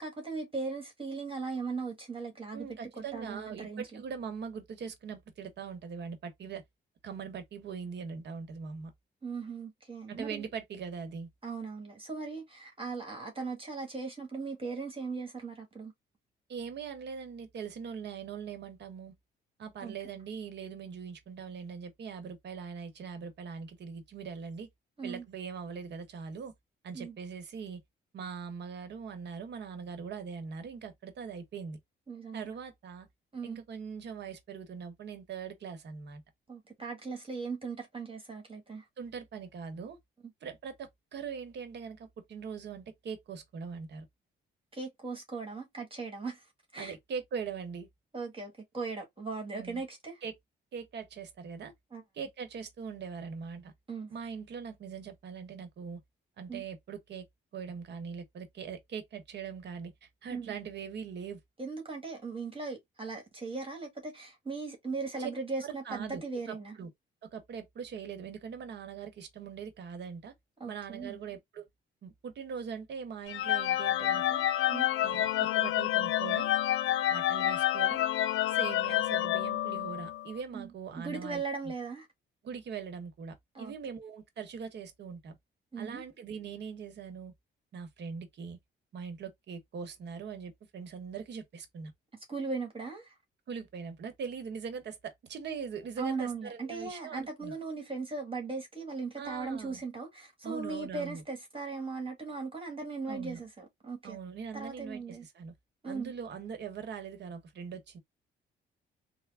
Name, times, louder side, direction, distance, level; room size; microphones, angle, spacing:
voice 1, 0.0-2.7 2.9-4.0 9.2-10.4 11.4-15.9 19.8-19.9 25.0-25.3 26.9-27.2 32.1-32.5 33.3-33.6 36.5-38.8 44.7-46.4 46.7-46.9 48.1-50.2 51.9-52.0 53.9-54.1 56.5-56.6 60.3-60.5 61.6-66.8 70.6-71.2 74.7-74.9 80.5-82.1 83.5-83.7 85.7-86.0 92.3-93.1 96.0-104.2 104.5-105.3 105.8-106.1, right 4 dB, 25° right, 1.4 m, -38 dB
voice 2, 2.5-6.6 7.0-8.9 10.1-11.3 16.5-19.1 19.6-24.7 25.0-26.5 26.8-27.8 28.1-31.8 32.3-33.1 33.4-36.2 39.0-40.0 40.4-44.0 46.8-47.9 49.5-49.8 50.2-50.3 50.7-51.7 52.1-53.7 54.1-56.0 56.4-57.2 57.5-61.4 65.2-65.3 65.6-66.2 66.5-66.9 67.2-70.3 70.7-71.7 72.0-74.4 75.0-76.5 77.1-78.0 78.5-81.4 82.4-85.4 85.8-87.3 87.7-88.6 88.9-91.9 93.5-97.5 99.2-99.8 100.4-101.2 103.1-103.4 104.0-105.5 105.9-108.0, right 6 dB, 60° right, 1.0 m, -41 dB
sound 1, 73.3-80.3, left 13 dB, 80° left, 0.4 m, -29 dB
3.4 x 2.1 x 3.3 m
cardioid pair, 90°, 20 cm